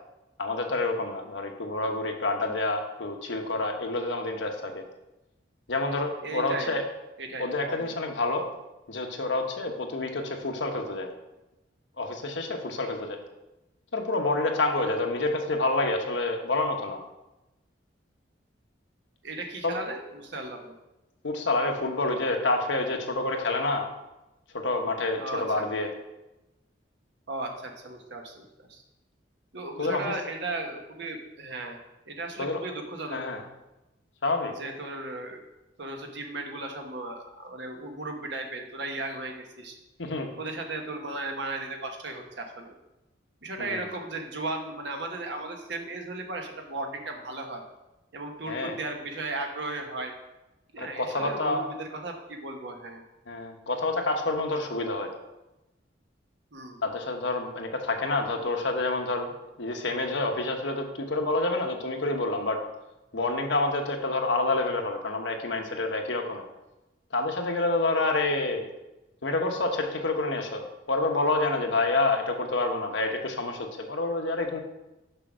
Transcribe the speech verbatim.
আমাদের তো আর এরকম না, ধর একটু ঘোরাঘুরি, একটু আড্ডা দেওয়া, একটু চিল করা, এগুলোতে আমাদের ইন্টারেস্ট থাকে। যেমন ধর ওরা এটাই হচ্ছে, এটাই ওদের একটা জিনিস অনেক ভালো, যে হচ্ছে ওরা হচ্ছে প্রতি উইকে হচ্ছে ফুটসল খেলতে যায়, অফিসের শেষে ফুটসল খেলতে যায়। তোর পুরো বডিটা চাঙ্গ হয়ে যায়, তোর নিজের কাছে যে ভালো লাগে আসলে বলার মতো না। এটা কি খেলা রে, বুঝতে পারলাম না। ফুটসাল, আরে ফুটবল, ওই যে টার্ফে ওই যে ছোট করে খেলে না, ছোট মাঠে ও ছোট আচ্ছা, বার দিয়ে। ও আচ্ছা আচ্ছা, বুঝতে পারছি বুঝতে পারছি। তো তোদের বিষয়টা, অফিস, এটা খুবই, হ্যাঁ, এটা আসলে তোদের, খুবই দুঃখজনক। হ্যাঁ হ্যাঁ, স্বাভাবিক। যে তোর তোর হচ্ছে টিমমেট গুলা সব আহ, মানে মুরব্বি টাইপের, তোরা ইয়াং হয়ে গেছিস, ওদের সাথে তোর মানায় মানায় দিতে কষ্টই হচ্ছে আসলে। বিষয়টা হুম, এরকম যে জোয়ান, মানে আমাদের আমাদের সেম এজ হলে পরে সেটা বন্ডিংটা ভালো হয় এবং তোর হ্যাঁ, প্রতি আর বিষয়ে আগ্রহ হয়। আর আহ, আমাদের কথাবার্তা, মুরব্বিদের কথা কি বলবো, হ্যাঁ। হ্যাঁ, কথাবার্তা কাজ করবেও ধর সুবিধা হয়। হুম। তাদের সাথে ধর মানে একটা থাকে না, ধর তোর সাথে যেমন ধর যদি সেম এজ হয়, অফিস আসলে তো তুই করে বলা যাবে না, তো তুমি করেই বললাম, বাট বন্ডিংটা আমাদের তো একটা ধর আলাদা লেভেলের হবে, কারণ আমরা একই মাইন্ডসেটের, একই রকমের। তাদের সাথে গেলে তো ধর আরে তুমি এটা করছো, আচ্ছা ঠিক করে করে নিয়ে আসো। পরবার বলা যায় না যে ভাইয়া এটা করতে পারবো না, ভাই এটা একটু সমস্যা হচ্ছে, পরে বলবো যে আরে তুমি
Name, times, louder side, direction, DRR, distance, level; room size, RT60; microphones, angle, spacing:
voice 1, 0.4-4.9 5.7-6.8 7.4-8.5 8.9-11.1 12.0-13.2 13.9-17.0 19.6-19.8 21.2-23.9 24.5-25.9 29.8-30.1 32.4-32.6 33.1-33.4 34.2-34.5 40.0-40.3 43.6-43.8 48.5-48.8 50.8-51.7 53.3-55.1 56.8-59.3 59.6-62.6 63.1-66.4 67.1-68.7 69.2-74.6, left 2 dB, 80° left, 3 dB, 1.2 m, -28 dB
voice 2, 6.2-6.8 7.2-7.9 19.2-20.7 25.2-25.4 27.3-28.8 29.5-31.8 32.1-33.2 34.4-35.4 35.8-39.7 40.4-42.7 43.4-47.6 48.1-50.1 50.7-53.0 56.5-56.8, right 2 dB, 65° right, 3 dB, 1.3 m, -36 dB
6.8 x 5.5 x 6.2 m, 1.0 s
head